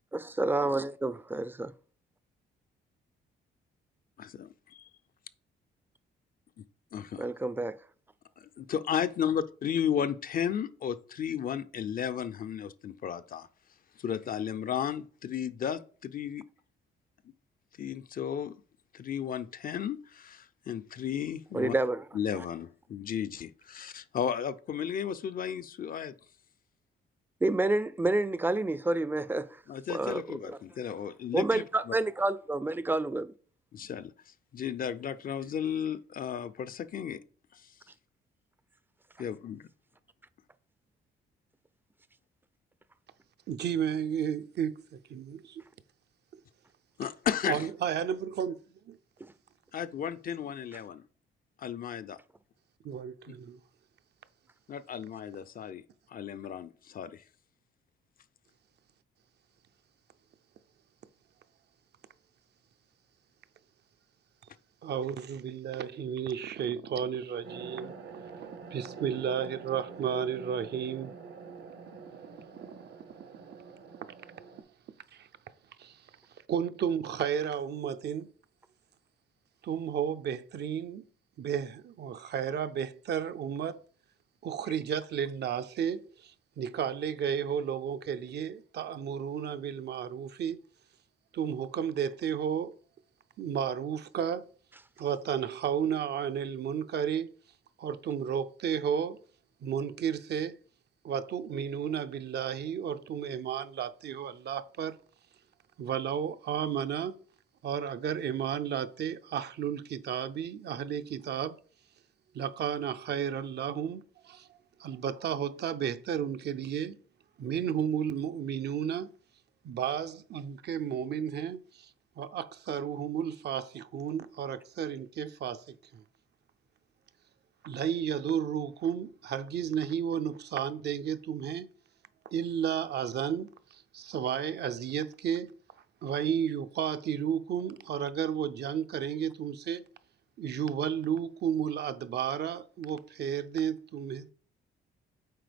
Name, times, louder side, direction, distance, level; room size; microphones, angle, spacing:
voice 1, 0.1-1.7 7.2-7.8 21.5-22.0 27.4-29.6 29.9-30.6 31.3-33.3 49.2-49.3, right 2 dB, 10° right, 0.4 m, -29 dB
voice 2, 4.2-4.9 6.9-7.3 8.4-13.5 14.0-16.4 17.8-18.5 18.9-21.7 22.1-26.1 29.7-31.9 33.7-37.2 37.5-37.6 39.2-39.6 47.0-47.7 49.7-51.0 51.6-52.2 54.7-55.8 56.1-57.2, left 8 dB, 45° left, 0.5 m, -34 dB
voice 3, 43.5-45.6 47.5-48.6 48.9-49.0 52.8-53.6 64.8-68.0 68.7-71.1 75.1-75.3 75.8-76.0 76.5-78.3 79.6-81.0 81.4-83.8 84.4-90.6 91.3-92.8 93.4-94.5 95.0-97.3 97.8-99.2 99.6-100.6 101.0-105.0 105.8-107.2 107.6-111.6 112.3-114.5 114.8-117.0 117.4-119.1 119.6-121.9 122.2-126.0 127.6-131.7 132.3-135.5 136.0-139.8 140.4-144.3, right 8 dB, 60° right, 0.6 m, -33 dB
sound 1, 67.4-74.6, right 5 dB, 75° right, 1.1 m, -46 dB
7.7 x 4.4 x 3.4 m
cardioid pair, 90°, 20 cm